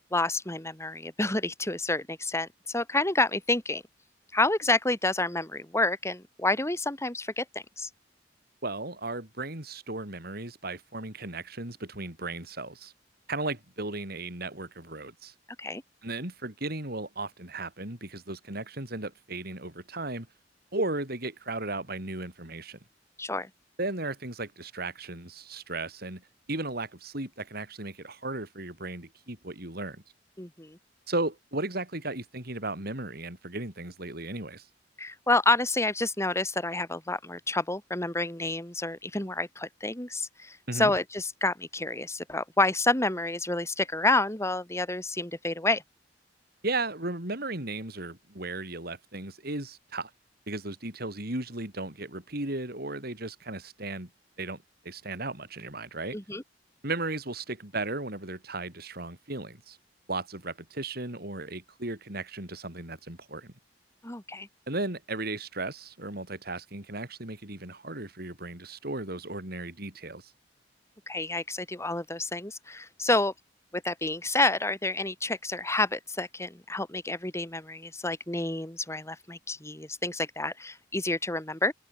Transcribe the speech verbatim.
lost my memory ability to a certain extent. So it kind of got me thinking, how exactly does our memory work and why do we sometimes forget things? Well, our brains store memories by forming connections between brain cells, kind of like building a network of roads. Okay. And then forgetting will often happen because those connections end up fading over time or they get crowded out by new information. Sure. Then there are things like distractions, stress, and even a lack of sleep that can actually make it harder for your brain to keep what you learned. Hmm. So, what exactly got you thinking about memory and forgetting things lately, anyways? Well, honestly, I've just noticed that I have a lot more trouble remembering names or even where I put things. So it just got me curious about why some memories really stick around while the others seem to fade away. Yeah, remembering names or where you left things is tough because those details usually don't get repeated or they just kind of stand they don't they stand out much in your mind, right? Hmm. Memories will stick better whenever they're tied to strong feelings, lots of repetition or a clear connection to something that's important. Oh, okay. And then everyday stress or multitasking can actually make it even harder for your brain to store those ordinary details. Okay, yikes, I do all of those things. So, with that being said, are there any tricks or habits that can help make everyday memories like names, where I left my keys, things like that, easier to remember?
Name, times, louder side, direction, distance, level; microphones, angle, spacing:
voice 1, 0.1-3.8 4.3-7.5 7.8-7.9 15.6-15.8 23.2-23.5 30.4-30.8 35.0-45.8 56.1-56.4 64.0-64.5 71.1-73.3 73.7-81.7, left 2 dB, 15° left, 3.5 m, -29 dB
voice 2, 8.6-12.9 13.3-15.3 16.0-20.3 20.7-22.8 23.8-26.2 26.5-30.0 31.1-34.7 40.7-40.9 46.6-50.1 50.5-54.1 54.4-56.2 56.8-59.8 60.1-63.5 64.7-70.3, right 2 dB, 55° right, 5.6 m, -35 dB
head